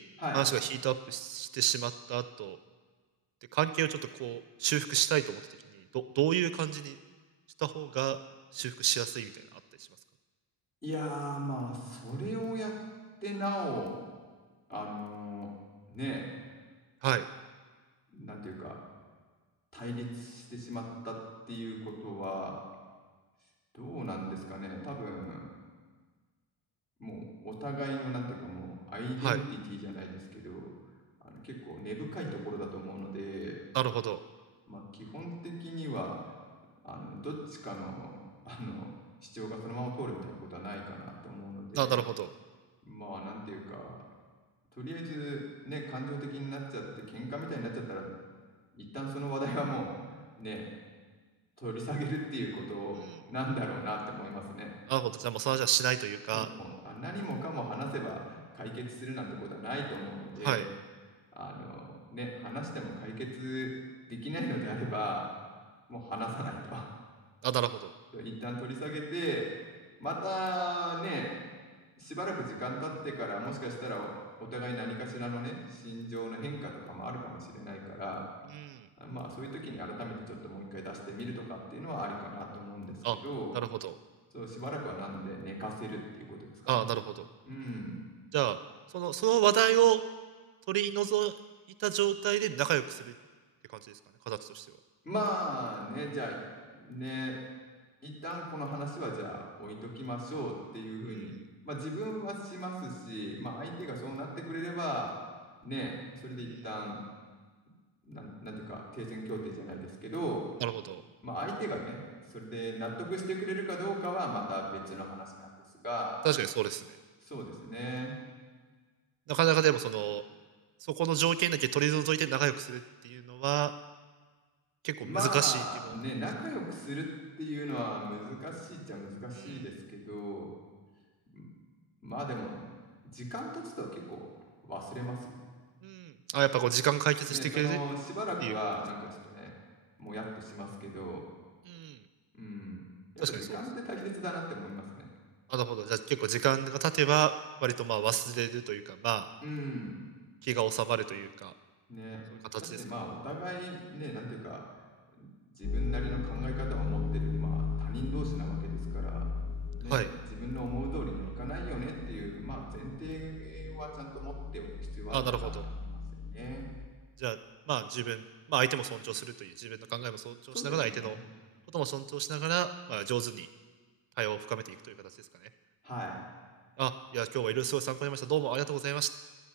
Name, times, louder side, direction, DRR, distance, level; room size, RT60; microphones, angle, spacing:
voice 1, 0.3-2.6 3.5-5.4 5.7-7.0 7.6-8.2 8.5-9.3 9.8-9.9 17.0-17.2 29.2-29.4 33.7-34.2 41.7-42.3 53.0-53.2 54.9-56.5 60.4-60.7 67.4-67.9 78.5-78.9 83.0-83.2 83.5-83.9 86.7-87.3 88.3-88.6 88.9-90.0 90.7-91.3 91.8-93.1 93.8-94.0 94.3-94.7 101.1-101.3 110.6-111.0 116.2-116.8 119.3-120.2 121.0-123.7 124.8-125.9 129.3-129.6 135.8-137.8 138.4-138.5 141.7-142.0 143.2-143.4 145.5-147.3 147.6-149.3 150.4-151.5 152.5-152.8 159.9-160.1 165.1-165.7 167.2-167.4 167.7-168.2 168.5-171.2 171.7-173.5 174.2-174.9 176.8-179.1, right 13 dB, 65° right, 13 dB, 0.6 m, -30 dB
voice 2, 10.8-12.8 13.2-14.0 14.7-15.5 15.9-16.3 18.1-18.8 19.7-22.6 23.7-25.5 27.0-30.7 31.2-33.6 34.7-36.4 36.8-38.2 38.4-38.9 39.2-41.9 42.9-44.0 44.8-48.1 48.7-50.7 51.6-53.0 53.3-54.8 56.3-60.7 61.4-63.8 64.1-65.6 65.9-66.9 68.1-69.5 70.0-71.4 72.0-78.3 79.0-83.5 84.3-86.9 87.5-88.0 95.0-96.5 96.7-97.4 98.0-101.3 101.6-105.1 105.6-107.0 108.0-110.5 111.2-112.0 112.3-116.2 117.2-118.2 125.0-127.1 127.4-130.5 131.3-131.5 132.0-132.7 133.0-134.3 134.6-135.4 137.3-139.5 140.0-141.3 142.3-142.8 143.2-145.1 149.4-150.0 151.9-152.2 152.6-154.9 155.2-155.3 155.6-159.3 159.8-166.6 170.5-171.2 175.8-176.2, right 1 dB, 20° left, -3 dB, 3.7 m, -38 dB
sound 1, 155.6-166.9, left 4 dB, 85° left, 1.3 m, -36 dB
14.5 x 10.5 x 5.8 m, 1.4 s
cardioid pair, 125°, 49 cm